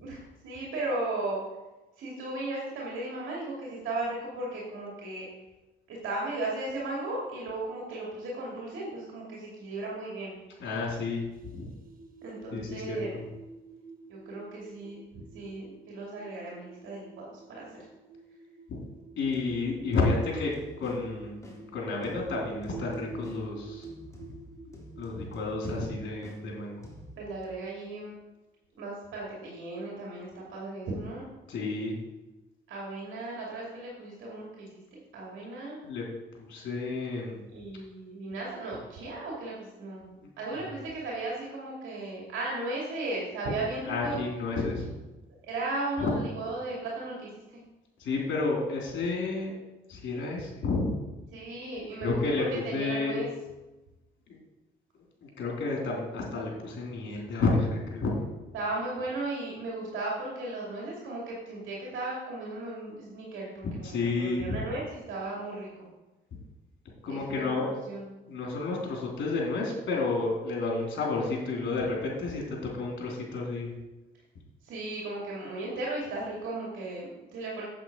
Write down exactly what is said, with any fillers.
Sí, pero sí estuvo bien, ya ves que también le di a mi mamá, dijo que sí estaba rico porque como que estaba medio ácido ese mango y luego como que lo puse con dulce, entonces como que se equilibra muy bien. Ah, sí, sí, sí, es Entonces, cierto. yo creo que sí, sí, sí los agregaré a mi lista de licuados para hacer. Y, y fíjate que con, con avena también están ricos los, los licuados así de, de mango. Pues le agrega ahí más para que te llene, también está padre eso, ¿no? Sí, Avena, la otra vez que le pusiste uno que hiciste, avena le puse... y linaza, no, chía o qué le pusiste, no. Algo le pusiste que sabía así como que, ah, nueces, sabía bien Ah, rico. sí, nueces. Era uno licuado de plátano el que hiciste. Sí, pero ese... Sí era ese. Sí, y me Creo que gustó le porque tenía puse... nuez. Creo que tam- hasta le puse miel de abeja, creo. Estaba muy bueno y me gustaba porque las nueces como que sentía que estaba comiéndome un sneaker porque como que Sí, mordía una nuez y estaba muy rico. como Esa que no, porción. no son los trozotes de nuez, pero le dan un saborcito y luego de repente sí te toca un trocito así. Sí, como que muy entero y está rico, como que se le fue el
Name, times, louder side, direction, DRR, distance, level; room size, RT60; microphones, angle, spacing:
voice 1, 0.0-1.4 2.0-5.2 5.9-10.4 12.2-13.2 14.1-15.0 15.3-17.7 27.2-28.1 28.8-31.2 32.7-35.8 37.5-44.2 45.5-47.6 51.3-52.2 52.6-53.3 58.5-65.9 67.1-68.1 74.6-77.6, right 2 dB, 80° right, -4 dB, 2.6 m, -36 dB
voice 2, 10.6-11.2 11.5-11.7 12.5-13.2 18.7-18.8 19.2-21.4 21.7-23.9 24.7-26.8 31.5-32.0 35.8-36.0 36.4-37.4 40.2-40.6 43.8-44.9 46.0-46.1 48.0-49.5 49.9-50.9 52.0-53.2 54.3-54.4 55.2-58.2 63.8-64.6 67.0-67.7 68.3-73.7, left 3 dB, 70° left, -2 dB, 3.5 m, -31 dB
eery ambience, 11.3-27.6, right 4 dB, 45° right, 1.3 m, -49 dB
sound 1, 19.2-27.5, equal, 15° left, 2.0 m, -49 dB
8.2 x 7.9 x 4.8 m, 1.1 s
cardioid pair, 90°, 20 cm